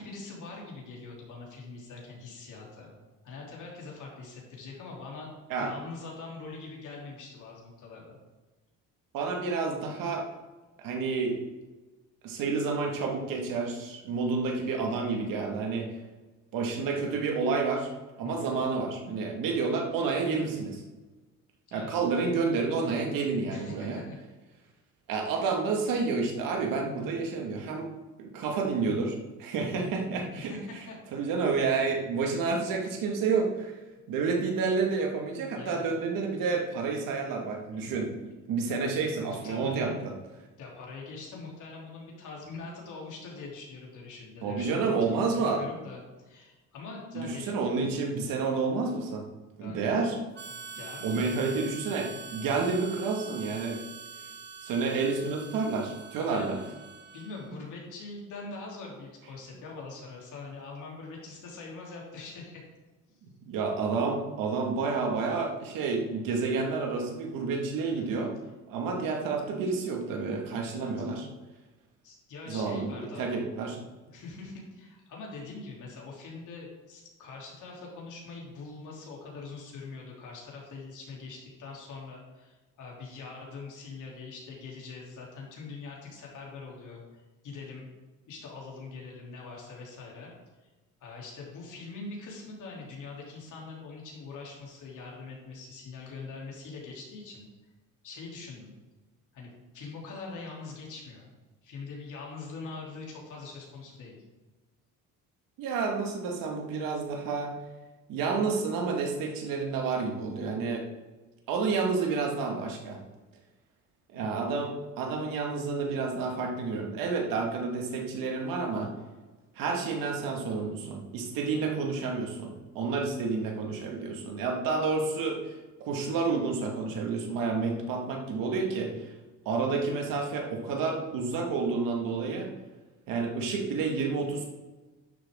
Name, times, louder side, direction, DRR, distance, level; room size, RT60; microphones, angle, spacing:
voice 1, 0.0-2.9 3.2-5.3 5.6-8.2 18.2-18.6 21.7-21.9 23.5-24.2 29.6-29.9 30.3-31.0 35.5-36.0 37.7-38.0 38.7-38.9 39.2-40.0 40.6-47.9 49.6-49.8 50.5-51.6 56.2-56.6 57.1-62.6 67.8-68.0 70.7-70.9 72.0-73.5 74.1-87.9 88.3-90.3 90.6-90.7 91.0-97.5 98.0-98.7 99.3-101.3 101.6-104.2 114.1-114.4, left 3 dB, 65° left, -2 dB, 3.2 m, -43 dB
voice 2, 9.1-10.3 10.8-11.4 12.2-15.9 16.5-17.9 18.2-20.8 21.7-24.0 25.1-27.9 28.2-30.5 31.1-33.8 34.1-40.1 44.4-45.6 47.1-49.3 49.6-50.2 51.0-53.8 54.6-56.6 57.4-57.6 63.5-68.3 68.7-71.3 72.5-73.8 105.6-107.5 108.1-110.9 111.5-113.0 114.1-118.9 119.6-125.5 125.8-129.1 129.5-132.5 133.1-134.5, right 4 dB, 80° right, 1 dB, 2.0 m, -30 dB
Harmonica, 50.3-57.6, right 5 dB, 35° right, 0.8 m, -45 dB
11.0 x 7.1 x 3.7 m, 1.2 s
cardioid pair, 105°, 33 cm